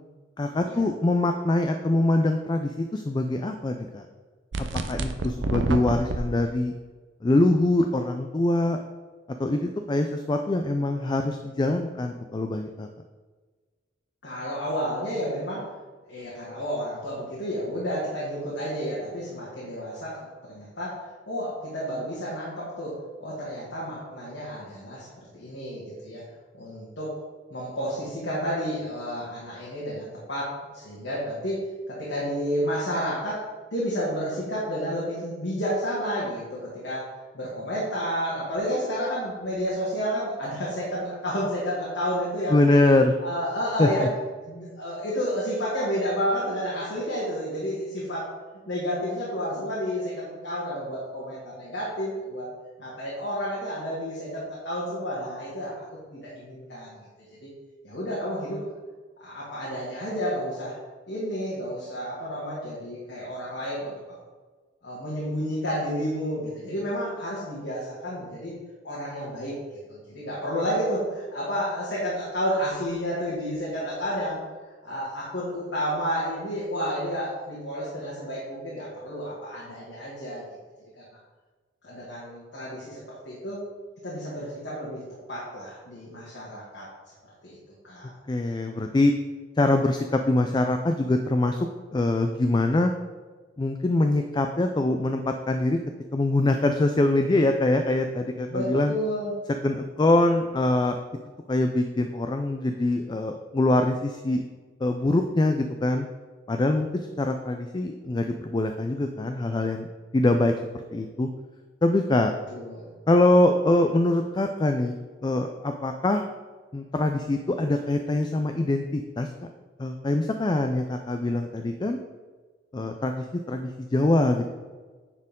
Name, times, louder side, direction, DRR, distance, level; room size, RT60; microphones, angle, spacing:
voice 1, 0.4-4.1 4.9-6.7 7.2-8.8 9.4-12.9 42.5-43.1 43.8-44.1 88.3-89.1 89.6-91.6 91.9-92.9 93.6-95.8 96.1-98.9 99.6-101.0 101.5-104.4 104.8-106.1 106.5-106.9 107.2-109.9 110.1-111.3 111.8-112.3 113.1-116.2 116.7-119.3 119.8-122.0 122.7-124.5, left 2 dB, 25° left, 6 dB, 0.3 m, -24 dB
sound 1, 4.5-6.2, right 3 dB, 80° right, 0.6 m, -28 dB
voice 2, 14.2-15.7 16.1-26.2 26.5-27.2 27.5-31.6 31.9-33.4 33.7-37.1 37.3-42.6 43.2-44.1 44.5-48.3 48.7-52.5 52.8-55.8 56.1-57.0 57.3-57.5 57.8-58.7 59.2-60.7 61.1-64.2 64.8-68.6 68.8-69.6 69.9-74.4 74.8-80.4 81.0-81.1 81.8-83.6 84.0-85.0 85.3-86.9 87.4-87.6 87.8-88.1 98.5-99.3 112.5-112.9, equal, 75° left, -7 dB, 1.9 m, -31 dB
9.8 x 4.5 x 3.6 m, 1.4 s
head